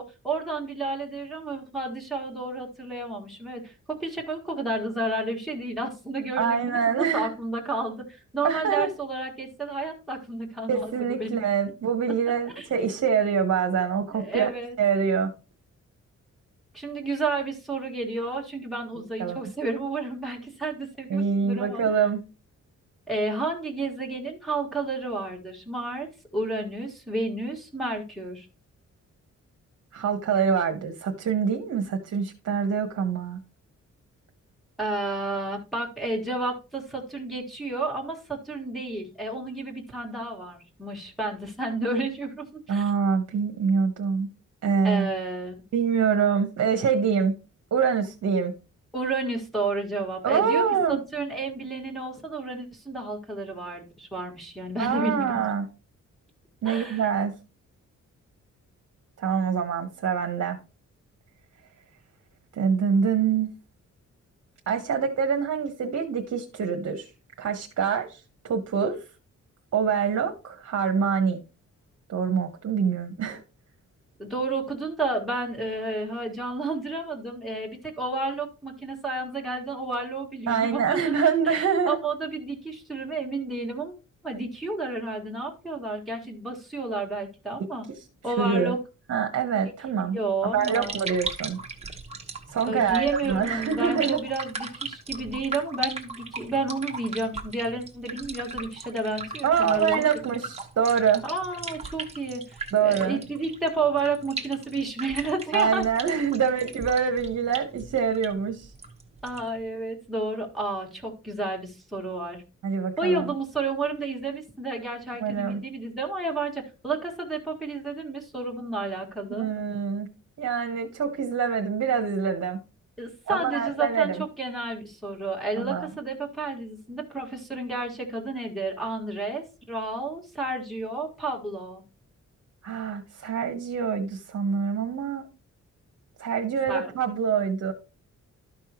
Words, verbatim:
Oradan bir Lale Devri ama padişahı doğru hatırlayamamışım. Evet. Kopya çekmek o kadar da zararlı bir şey değil aslında gördüğün gibi. Aynen. Nasıl aklımda kaldı? Normal ders olarak geçse de hayatta aklımda kalmazdı bu benim. Kesinlikle. Bu bilgiler şey, işe yarıyor bazen. O kopya işe Evet. yarıyor. Şimdi güzel bir soru geliyor. Çünkü ben uzayı çok Bakalım. severim. Umarım belki sen de seviyorsundur İyi, ama. bakalım. Ee, hangi gezegenin halkaları vardır? Mars, Uranüs, Venüs, Merkür. Halkaları vardır. Satürn değil mi? Satürn şıklarda yok ama. Ee, bak e, cevapta Satürn geçiyor ama Satürn değil. E, onun gibi bir tane daha varmış. Ben de sen de öğreniyorum. Aa, bilmiyordum. Ee, Ee, bilmiyorum. Ee, şey diyeyim. Uranüs diyeyim. Uranüs doğru cevap. E, diyor ki Aa, Satürn en bilineni olsa da Uranüs'ün de halkaları vardır. Varmış yani ben de bilmiyordum. aa, ne güzel. Tamam o zaman sıra bende. Dın dın dın. Aşağıdakilerin hangisi bir dikiş türüdür? Kaşgar, topuz, overlock, harmani. Doğru mu okudum bilmiyorum. Doğru okudun da ben e, ha- canlandıramadım. E, bir tek overlock makinesi ayağımıza geldiğinden overlock'u biliyorum ama Aynen ben de. ama o da bir dikiş türü mü emin değilim ama dikiyorlar herhalde. Ne yapıyorlar? Gerçi basıyorlar belki de ama Dikiş türü. overlock Ha evet tamam. dikiliyor Overlock mu mu? diyorsun? Son E, kararın mı? diyemiyorum. Bence o biraz dikiş gibi değil ama ben diki- ben onu diyeceğim. Çünkü diğerlerini de bilmiyorum. Biraz da dikişe de benziyor Aa çünkü. overlockmuş. Doğru. Aa çok iyi. E, Doğru. ilk, ilk defa overlock makinesi bir işime yaradı ya. Aynen. Demek ki böyle bilgiler işe yarıyormuş. Aa evet doğru. Aa çok güzel bir soru var. Hadi Bayıldım bakalım. bu soruya. Umarım da izlemişsindir. Gerçi herkesin Umarım. bildiği bir dizi ama yabancı. La Casa de Papel izledin mi? Soru bununla alakalı. Hmm, yani çok izlemedim. Biraz izledim. Sadece Ama zaten denerim. çok genel bir soru. E, La Tamam. Casa de Papel dizisinde profesörün gerçek adı nedir? Andres, Raul, Sergio, Pablo. Ha, Sergio'ydu sanırım ama Sergio ya da Ser Pablo'ydu.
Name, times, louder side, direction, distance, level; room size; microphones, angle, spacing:
voice 1, 0.0-11.4 12.6-12.7 14.1-14.8 16.7-21.8 23.1-28.5 34.8-42.8 44.8-45.6 48.9-55.3 56.6-57.1 74.2-83.9 84.2-87.9 88.2-88.8 90.1-91.0 92.7-100.0 101.2-105.8 106.3-106.4 109.2-112.4 113.0-119.5 123.0-131.8 136.7-136.9, right 3 dB, ahead, 1.8 m, -31 dB
voice 2, 6.4-7.3 8.4-8.9 10.7-14.5 14.8-15.3 19.2-19.4 21.1-22.2 29.9-33.4 42.7-44.3 44.6-45.1 45.7-47.3 47.7-48.5 50.2-51.0 54.8-55.7 56.6-57.4 59.2-60.6 62.6-63.5 64.7-67.1 67.4-69.0 69.7-71.4 72.1-73.4 80.5-82.0 88.4-88.7 89.1-91.6 92.5-94.2 99.4-101.2 102.7-103.2 105.5-108.7 112.6-113.3 115.2-115.6 119.4-120.1 120.4-122.6 123.3-124.2 125.6-125.9 132.6-135.2 136.2-137.7, right 6 dB, 60° right, 1.1 m, -25 dB
sound 1, 90.4-109.6, right 4 dB, 20° right, 1.2 m, -38 dB
12.5 x 5.5 x 2.9 m
wide cardioid pair, 165°, 30 cm